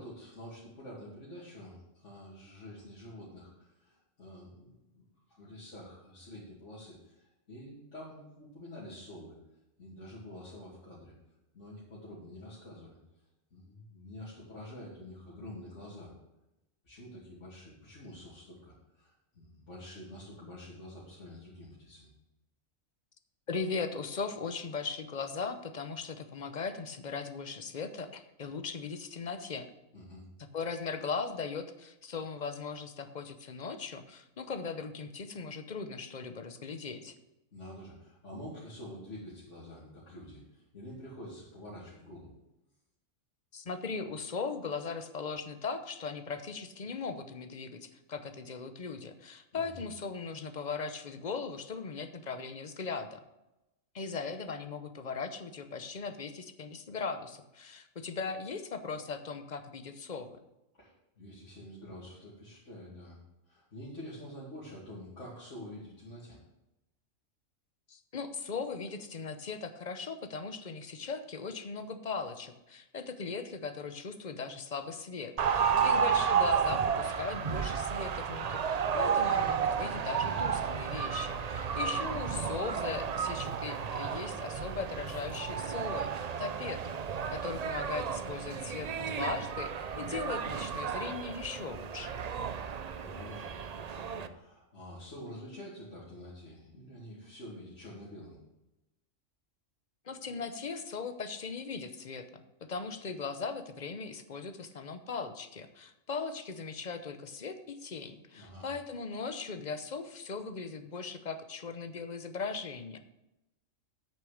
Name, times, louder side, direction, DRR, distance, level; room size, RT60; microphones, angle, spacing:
voice 1, 0.0-5.0 5.3-9.3 9.8-11.1 11.5-13.0 13.5-16.1 16.8-22.1 29.9-30.2 37.5-42.3 49.5-49.8 60.7-63.2 63.5-66.4 75.5-75.9 81.5-81.7 92.7-98.4 108.3-108.7, left 1 dB, 65° left, -8 dB, 2.8 m, -48 dB
voice 2, 23.5-29.7 30.5-37.1 43.5-53.2 53.9-60.4 67.9-92.1 100.1-102.4 102.7-113.0, left 5 dB, 40° left, 8 dB, 0.8 m, -39 dB
sound 1, 75.4-94.3, right 7 dB, 55° right, 0.4 m, -32 dB
8.7 x 6.7 x 6.3 m, 0.94 s
omnidirectional pair, 1.3 m